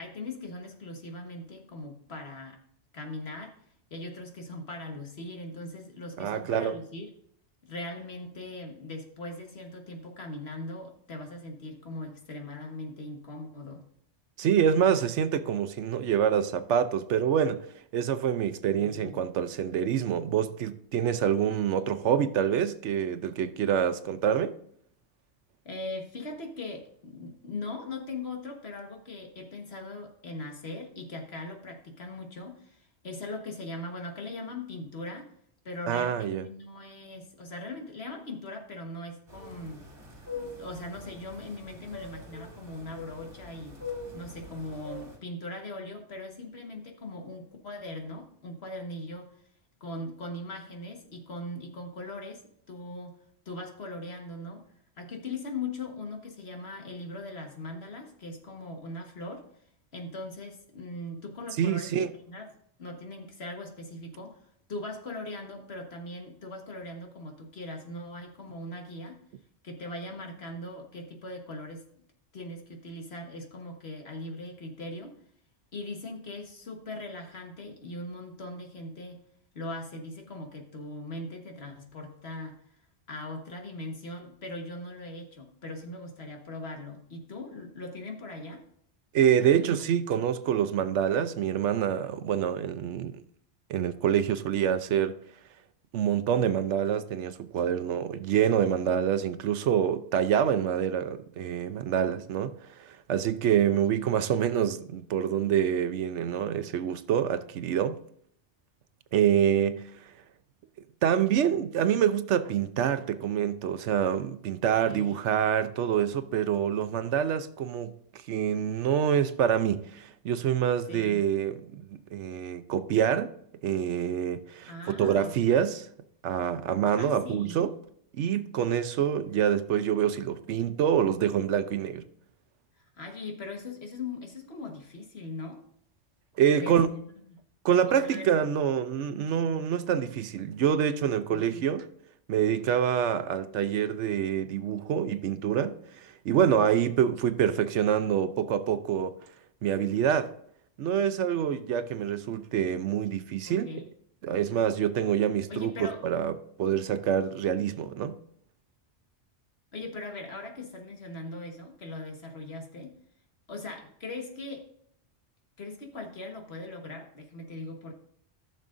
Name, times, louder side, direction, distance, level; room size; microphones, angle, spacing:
voice 1, 0.0-2.6 2.9-3.5 3.9-7.1 7.6-13.8 18.8-19.2 25.6-35.3 35.6-39.9 40.3-43.9 44.1-49.3 49.8-52.4 52.7-53.2 53.4-54.6 55.0-59.4 59.9-62.5 62.8-64.4 64.7-69.2 69.6-71.8 72.3-75.1 75.7-79.2 79.5-82.6 83.1-88.6 114.8-115.2 120.9-121.2 124.7-125.7 127.0-127.6 133.0-135.6 136.4-137.2 137.9-138.5 141.3-141.6 153.4-153.9 155.5-156.0 159.7-162.9 163.5-164.7 165.6-167.9, left 2 dB, 65° left, 1.7 m, -40 dB
voice 2, 6.2-6.8 14.4-17.7 17.9-24.6 35.9-36.5 61.6-62.1 89.1-93.2 93.7-95.1 95.9-108.0 109.1-109.8 111.0-118.0 118.3-123.3 123.6-125.9 126.2-127.7 128.1-132.1 136.4-136.9 137.6-141.8 142.3-149.1 149.6-150.3 150.8-153.7 154.2-158.2, right 9 dB, 90° right, 1.0 m, -26 dB
sound 1, 39.3-45.2, left 3 dB, 55° right, 2.3 m, -43 dB
14.5 x 6.6 x 2.6 m
omnidirectional pair, 1.2 m